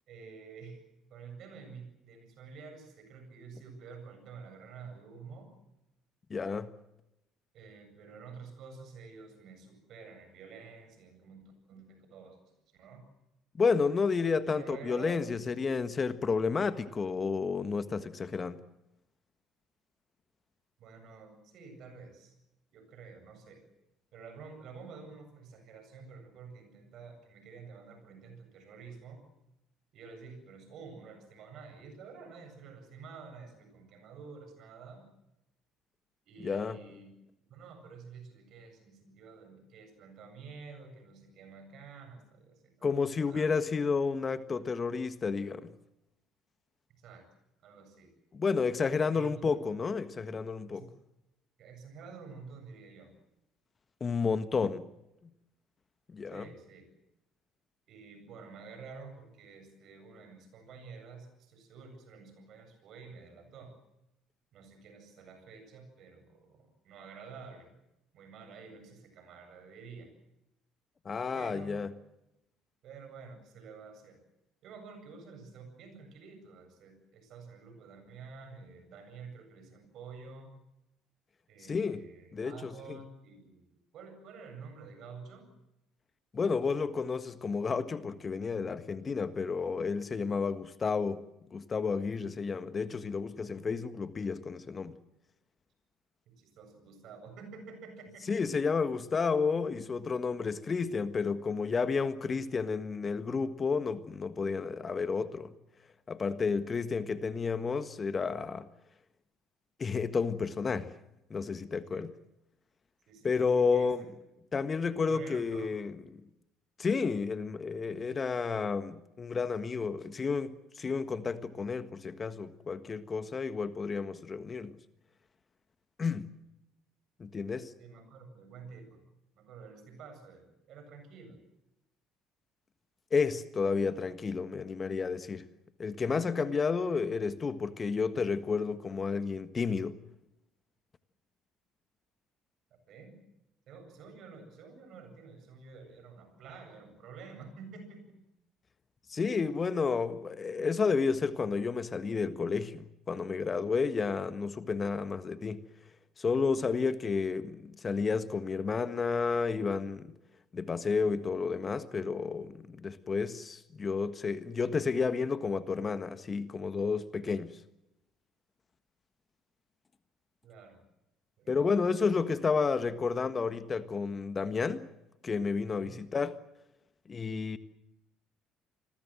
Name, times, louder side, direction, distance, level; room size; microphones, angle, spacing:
voice 1, 0.1-0.8 1.1-5.6 7.5-11.4 11.7-12.4 12.7-13.1 14.4-15.2 15.5-15.6 20.8-22.3 22.7-23.6 24.1-29.3 29.9-35.1 36.3-37.1 37.5-43.5 47.0-47.3 47.6-48.1 49.1-49.5 50.7-50.9 51.6-53.1 56.3-56.9 57.9-63.7 64.5-67.7 68.1-70.1 71.3-71.8 72.8-74.2 74.6-80.5 81.5-83.6 83.9-85.5 96.3-98.5 111.9-112.1 113.1-114.1 115.0-115.8 127.8-129.0 129.4-131.4 142.9-143.2 143.7-148.2 170.4-170.8 171.4-172.2 175.8-176.2, right 5 dB, 60° right, 8.0 m, -50 dB
voice 2, 6.3-6.7 13.5-18.6 36.4-36.8 42.8-45.7 48.3-50.9 54.0-54.8 56.1-56.5 71.0-71.9 81.7-82.0 82.3-83.0 86.3-91.2 91.5-94.9 98.3-105.5 106.1-108.7 109.8-110.9 111.3-112.1 113.2-114.1 114.5-116.2 116.8-124.8 126.0-126.3 127.2-127.7 133.1-135.5 135.8-140.0 149.1-155.6 156.2-160.1 160.5-167.6 171.5-174.8 175.2-176.4 177.1-177.6, left 5 dB, 35° left, 1.5 m, -31 dB
28.5 x 21.5 x 7.8 m
hypercardioid pair, 55°, 0 cm